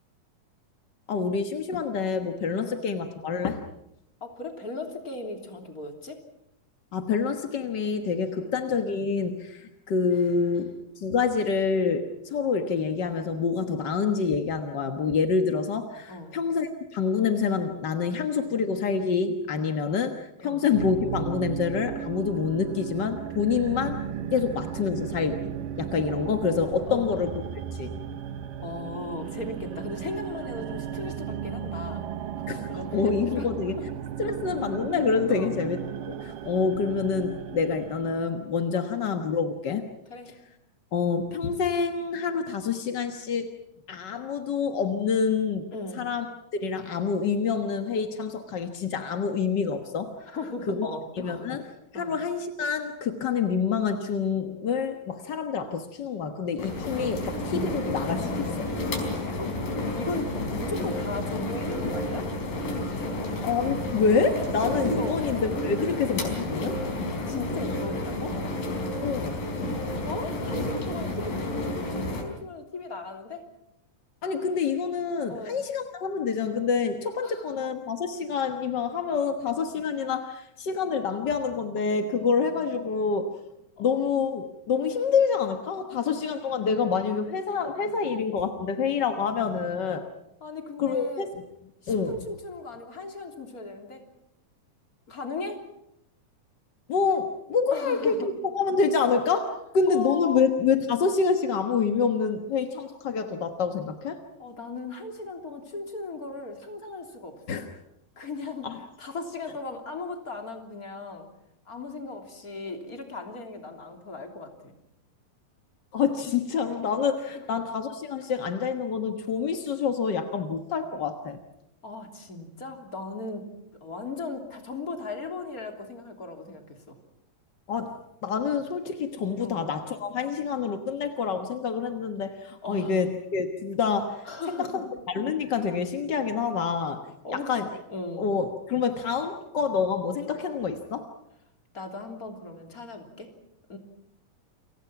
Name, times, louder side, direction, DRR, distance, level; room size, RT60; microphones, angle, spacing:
voice 1, 1.1-3.6 6.9-24.0 24.3-25.3 25.8-27.3 27.7-27.9 32.5-33.8 34.2-35.8 36.0-39.9 40.9-43.5 43.9-45.7 46.0-46.2 46.5-50.1 50.7-50.9 51.2-58.7 63.4-66.8 69.0-69.4 74.2-83.3 83.8-90.1 90.8-91.4 91.9-92.2 96.9-104.2 107.5-107.7 108.6-108.8 115.9-121.4 127.7-137.7 138.2-141.1, left 5 dB, 55° left, 6 dB, 1.3 m, -27 dB
voice 2, 4.2-6.2 8.3-8.5 16.1-16.4 20.4-20.7 26.9-27.2 28.6-32.0 32.4-33.5 34.3-34.4 35.3-35.5 38.7-38.9 40.1-40.4 45.7-46.1 50.3-51.6 51.9-52.2 59.3-59.6 59.9-62.3 64.9-65.3 67.3-68.4 70.0-73.4 75.3-75.7 77.2-77.5 83.8-83.9 90.4-91.3 91.8-94.0 95.1-95.7 97.7-98.3 99.9-100.4 104.4-107.6 108.2-111.3 111.7-114.7 117.3-117.6 121.8-123.5 123.8-126.9 129.4-129.7 132.6-133.0 134.3-134.8 137.2-137.5 137.9-138.3 141.7-143.3 143.7-143.8, left 3 dB, 25° left, 4 dB, 3.3 m, -37 dB
sound 1, 20.7-38.2, right 9 dB, 80° right, 3.0 m, -35 dB
sound 2, 56.6-72.2, left 1 dB, 85° left, 6.3 m, -31 dB
29.5 x 24.5 x 5.9 m, 0.80 s
omnidirectional pair, 3.8 m